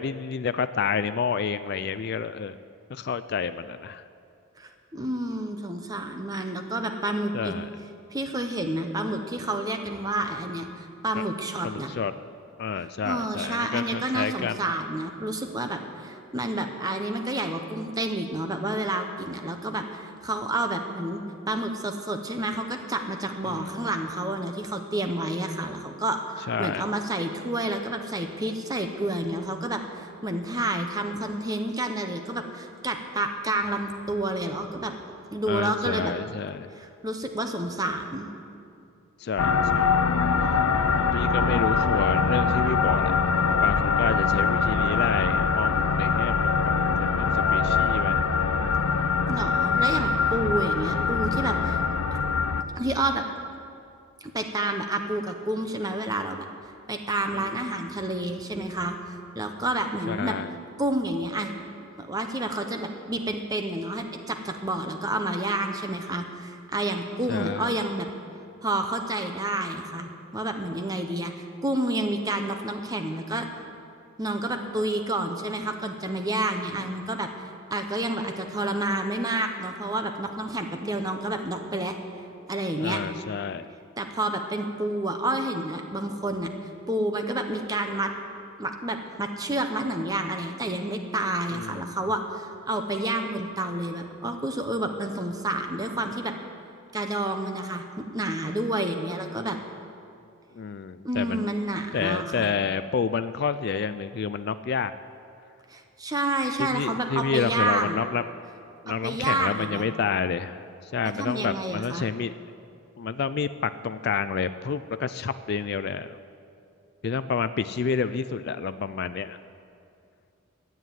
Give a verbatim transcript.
ดิ้นดิ้นแล้วก็ตายในหม้อเองอะไรเงี้ยพี่ก็เออก็เข้าใจมันนะนะอืมสงสารมันแล้วก็แบบปลาหมึกอีกพี่เคยเห็นนะปลาหมึกที่เขาเรียกกันว่าอันเนี้ยปลาหมึกช็อตนะอ่าใช่ใช่อันนี้ก็น่าสงสารนะรู้สึกว่าแบบมันแบบอันนี้มันก็ใหญ่กว่ากุ้งเต้นอีกเนาะแบบว่าเวลากินอ่ะแล้วก็แบบเขาเอาแบบปลาหมึกสดๆใช่ไหมเขาก็จับมาจากบ่อข้างหลังเขาอะนะที่เขาเตรียมไว้อะค่ะแล้วเขาก็เหมือนเอามาใส่ถ้วยแล้วก็แบบใส่พริกใส่เกลืออย่างเงี้ยเขาก็แบบเหมือนถ่ายทำคอนเทนต์กันอะไรก็แบบกัดปากกลางลำตัวเลยแล้วก็แบบดูแล้วก็เลยแบบรู้สึกว่าสงสารใช่ใช่พี่ก็ไม่รู้ชัวร์เรื่องที่พี่บอกนะบางคนก็อาจจะใช้วิธีนี้ได้มองในแง่มุมแบบเป็นสปีชีส์ไปหรอแล้วอย่างปูอย่างเงี้ยปูที่แบบที่อ้อแบบไปตามแบบอาปูกับกุ้งใช่ไหมเวลาเราแบบไปตามร้านอาหารทะเลใช่ไหมคะแล้วก็แบบเหมือนแบบกุ้งอย่างเงี้ยอ่ะแบบว่าที่แบบเขาจะแบบมีเป็นๆอย่างเนาะให้จับจากบ่อแล้วก็เอามาย่างใช่ไหมคะอ่ะอย่างกุ้งอ้อยังแบบพอเข้าใจได้ค่ะว่าแบบเหมือนยังไงดีอะกุ้งยังมีการน็อกน้ำแข็งแล้วก็น้องก็แบบตุยก่อนใช่ไหมครับก่อนจะมาย่างเนี่ยอ่ะมันก็แบบอ่ะก็ยังแบบอาจจะทรมานไม่มากเนาะเพราะว่าแบบน็อกน้ำแข็งแป๊บเดียวน้องก็แบบน็อกไปแล้วอะไรอย่างเงี้ยใช่แต่พอแบบเป็นปูอ่ะอ้อยเห็นนะบางคนอ่ะปูมันก็แบบมีการมัดมัดแบบมัดเชือกมัดหนังยางอะไรแต่ยังไม่ตายอะค่ะแล้วเขาอ่ะเอาไปย่างบนเตาเลยแบบอ้อรู้สึกเออแบบมันสงสารด้วยความที่แบบกระดองมันนะคะหนาด้วยอย่างเงี้ยแล้วก็แบบอืมแต่มันมันหนาแต่แต่ปูมันข้อเสียอย่างหนึ่งคือมันน็อกยากใช่ใช่แล้วเขาแบบเอาไปย่างมันน็อกแล้วน็อกน้ำแข็งแล้วมันยังไม่ตายเลยใช่มันต้องแบบมันต้องใช้มีดมันต้องมีดปักตรงกลางเลยปุ๊บแล้วก็ชับเรียวๆเลยคือต้องประมาณปิดชีวิตเร็วที่สุดอะเราประมาณเนี้ย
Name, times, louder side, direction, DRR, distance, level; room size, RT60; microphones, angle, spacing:
voice 1, 0.0-2.6 2.9-4.0 7.3-7.7 11.2-11.3 11.6-12.1 12.6-14.6 23.4-23.7 26.5-26.8 35.5-36.8 39.2-40.0 41.0-43.1 43.6-46.7 47.0-48.2 57.3-57.6 60.1-60.6 67.3-67.7 82.7-83.7 91.5-92.0 100.6-101.5 101.9-104.9 106.6-108.2 108.9-112.3 113.0-116.2 117.0-119.4, left 6 dB, 50° left, 13 dB, 0.3 m, -29 dB
voice 2, 4.6-7.5 8.1-11.9 12.8-21.2 21.5-34.9 35.3-36.1 36.7-38.3 49.3-51.8 52.1-52.2 52.8-53.2 54.3-56.5 56.9-59.0 59.3-60.4 60.8-61.5 62.0-68.1 68.6-73.5 74.2-82.0 82.5-83.0 84.0-86.5 86.9-88.1 88.6-96.4 96.9-99.6 101.0-102.5 105.7-108.0 108.9-109.8 111.0-112.1, right 1 dB, 15° right, 6 dB, 0.9 m, -29 dB
sound 1, 39.4-52.6, left 5 dB, 90° left, 0.6 m, -23 dB
13.0 x 9.1 x 9.2 m, 2.5 s
head